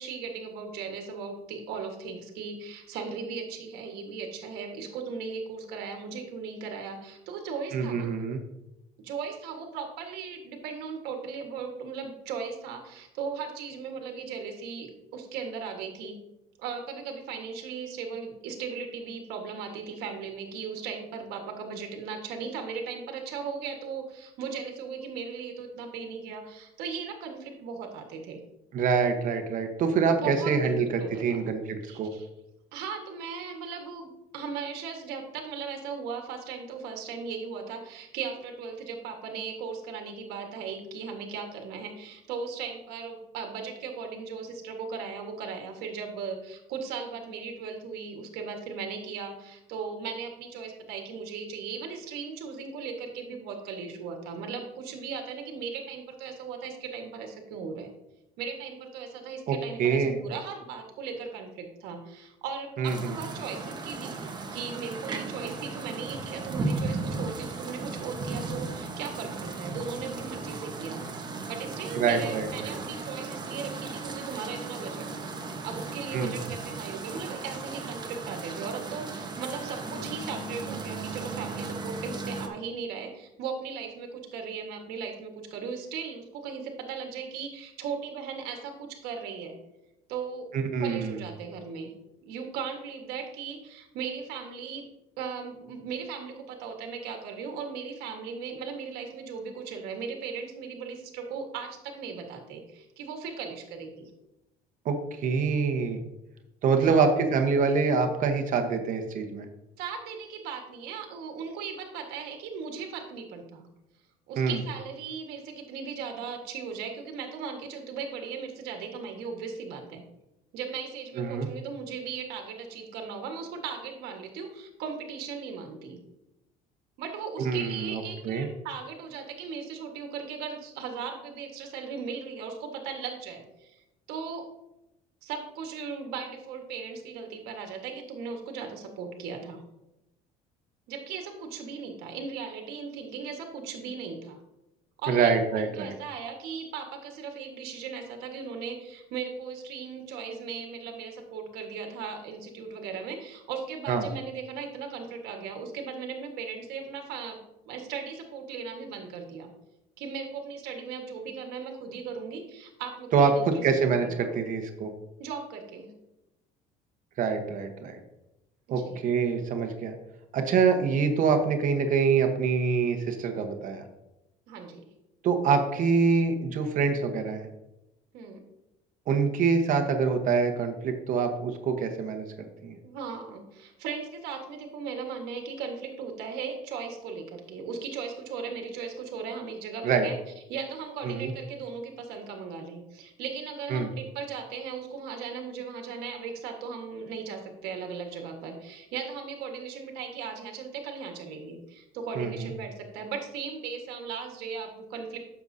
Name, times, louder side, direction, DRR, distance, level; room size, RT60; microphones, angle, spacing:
voice 1, 0.0-8.1 9.0-16.2 16.6-28.4 30.2-31.4 31.9-32.3 32.7-57.9 58.4-75.3 75.6-89.6 90.1-90.5 90.8-91.9 92.2-94.9 95.2-104.1 106.8-107.0 109.8-113.7 114.3-120.0 120.5-126.0 127.0-134.5 135.2-139.6 140.9-144.4 145.0-157.4 157.6-159.5 160.0-164.4 165.2-165.9 168.7-169.0 174.5-174.9 178.1-178.4 182.8-190.2 190.5-205.2, right 6 dB, 80° right, 3 dB, 1.5 m, -37 dB
voice 2, 7.7-8.4 28.7-32.1 59.5-60.2 62.8-63.2 71.9-72.7 76.1-76.3 90.5-91.2 104.8-106.0 106.6-109.5 114.4-114.6 121.2-121.5 127.4-128.5 145.1-145.9 153.9-154.0 163.1-164.9 167.2-168.0 168.7-169.9 170.3-173.8 175.2-177.5 179.1-182.3 182.6-182.7 189.8-190.1 191.0-191.3 193.7-193.9 202.2-202.5, right 5 dB, 55° right, 5 dB, 1.2 m, -25 dB
sound 1, 62.8-82.5, right 3 dB, 25° right, 1.1 m, -36 dB
9.9 x 7.1 x 2.7 m, 0.91 s
cardioid pair, 105°, 16 cm